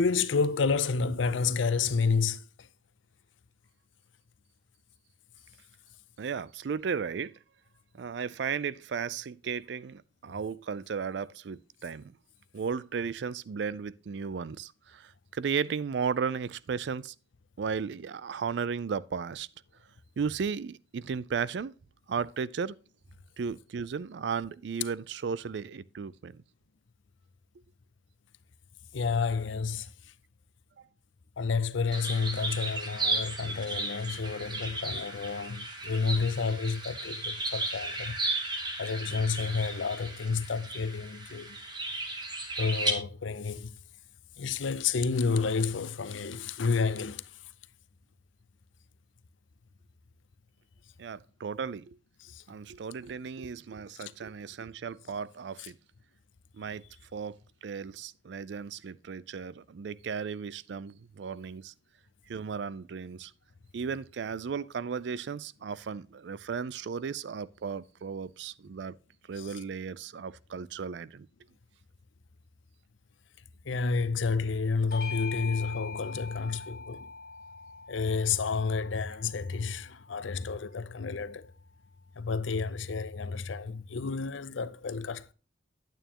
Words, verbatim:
Vivid stroke colors and patterns carries meanings. Yeah, absolutely right. Uh, I find it fascinating how culture adapts with time. Old traditions blend with new ones, creating modern expressions while honoring the past. You see it in passion, architecture, tu- cuisine, and even social equipment. Yeah, yes. And experiencing culture in another country makes you reflect on your own. You notice habits that you took for granted, assumptions you held, or things that feel into to upbringing. It's like seeing your life from a new angle. Yeah, totally. And storytelling is my, such an essential part of it. Myth, folk tales, legends, literature, they carry wisdom, warnings, humor, and dreams. Even casual conversations often reference stories or pro- proverbs that reveal layers of cultural identity. Yeah, exactly. And the beauty is how culture connects people. A song, a dance, a dish, or a story that can relate empathy and sharing understanding. You realize that well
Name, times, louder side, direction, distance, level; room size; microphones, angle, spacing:
voice 1, 0.0-2.7 28.9-30.1 31.4-38.2 38.8-41.6 42.6-43.8 44.4-47.5 52.2-52.4 54.0-54.1 55.6-55.7 69.4-69.5 73.6-77.1 77.9-81.5 82.2-85.3, left 4 dB, 90° left, 0.6 m, -30 dB
voice 2, 6.2-7.4 7.9-12.1 12.5-17.1 17.6-19.5 20.2-21.7 22.1-22.8 23.4-26.4 51.0-52.0 52.5-55.8 56.5-56.9 57.1-61.7 62.3-63.3 63.7-68.9 69.3-71.3, right 6 dB, 65° right, 0.4 m, -35 dB
sound 1, 31.9-42.9, right 2 dB, 25° right, 1.3 m, -35 dB
Bell / Doorbell, 74.9-79.7, left 5 dB, 50° left, 1.2 m, -42 dB
9.1 x 8.9 x 2.9 m
head